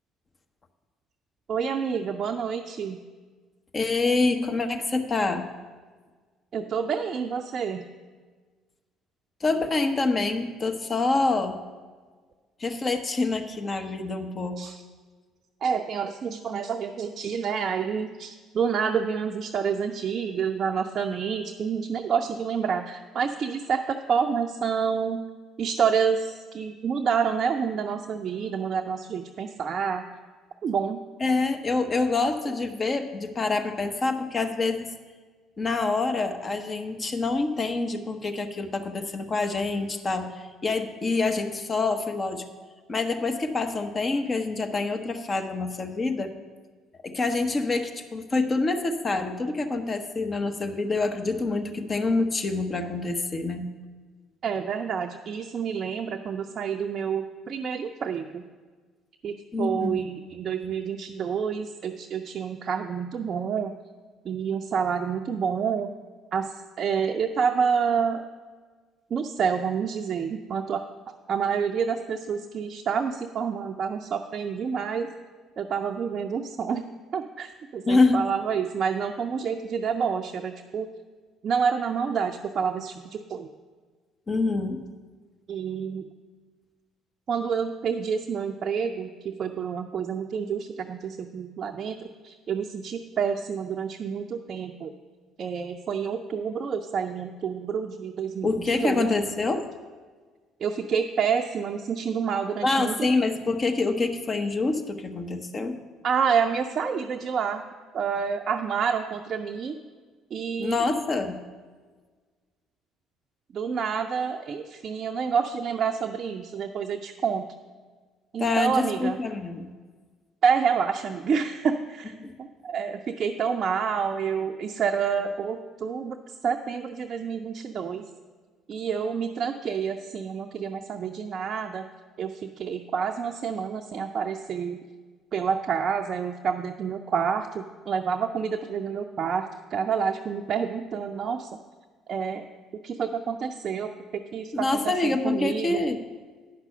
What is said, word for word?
Oi, amiga, boa noite. Ei, como é que você tá? Eu tô bem, e você? Tô bem também, tô só refletindo aqui na vida um pouco. É, tem horas que a gente começa a refletir, né? Aí, do nada, vem umas histórias antigas na nossa mente que a gente nem gosta de lembrar, mas que, de certa forma, são histórias que mudaram, né, o rumo da nossa vida, mudaram o nosso jeito de pensar. É bom. É, eu, eu gosto de ver, de parar pra pensar, porque às vezes na hora a gente não entende por que que aquilo tá acontecendo com a gente e tal. E, aí, e a gente sofre, lógico. Mas depois que passa um tempo e a gente já tá em outra fase da nossa vida, é que a gente vê que tipo, foi tudo necessário. Tudo que acontece na nossa vida, eu acredito muito que tem um motivo para acontecer, né? É verdade. E isso me lembra quando eu saí do meu primeiro emprego, que foi Uhum. em dois mil e vinte e dois. Eu, ti- eu tinha um cargo muito bom e um salário muito bom. As- é, eu estava no céu, vamos dizer, enquanto a, a maioria das pessoas que estavam se formando estavam sofrendo demais, eu estava vivendo um sonho. Eu sempre falava isso, mas não como um jeito de deboche, era tipo, não era na maldade que eu falava esse tipo de coisa. Uhum. E quando eu perdi esse meu emprego, que foi por uma coisa muito injusta que aconteceu comigo lá dentro, eu me senti péssima durante muito tempo. É, foi em outubro, eu saí em outubro de O que que dois mil e vinte e dois. aconteceu? Eu fiquei péssima, me sentindo mal durante Não, muito. sim, mas por que que, o que que foi injusto que aconteceu? Ah, é a minha saída de lá. Ah, armaram contra mim e Nossa, do nada, enfim, eu nem gosto de lembrar sobre isso, depois eu te conto. tá, Então, amiga, desculpa mesmo. é, relaxa, amiga. É, fiquei tão mal. Eu, isso era outubro, setembro de dois mil e vinte e dois. E eu me tranquei, assim, eu não queria mais saber de nada. Eu fiquei quase uma semana sem aparecer pela casa. Eu ficava dentro do meu quarto, levava comida para dentro do meu quarto, ficava lá, tipo, me perguntando: nossa, é, o que foi que aconteceu? Por que que isso está Nossa, acontecendo amiga, por que comigo? que,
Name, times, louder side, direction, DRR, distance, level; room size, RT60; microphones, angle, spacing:
voice 1, 1.5-3.0 6.5-7.8 14.6-14.8 15.6-25.2 25.6-30.0 30.6-31.0 54.4-58.4 59.2-63.7 64.2-65.9 66.3-66.5 66.8-68.2 69.1-70.8 71.3-75.1 75.6-80.9 81.4-83.5 85.5-86.1 87.3-94.9 95.4-98.5 98.8-99.1 100.6-103.0 106.0-107.6 107.9-109.7 110.3-111.0 113.5-117.5 118.3-119.2 120.4-128.0 128.7-131.9 132.2-134.8 135.3-139.5 139.7-141.6 142.1-142.4 142.8-145.8, right 6 dB, 45° right, 4 dB, 0.5 m, -28 dB
voice 2, 3.7-5.5 9.4-11.6 12.6-14.7 31.2-34.9 35.6-42.4 42.9-46.4 47.0-53.7 59.5-60.0 77.8-78.2 84.3-84.8 98.4-99.7 102.6-105.8 110.6-111.4 118.4-119.7 122.2-122.3 144.5-146.0, left 3 dB, 35° left, 6 dB, 1.0 m, -26 dB
9.6 x 6.0 x 6.6 m, 1.5 s
hypercardioid pair, 55°, 0 cm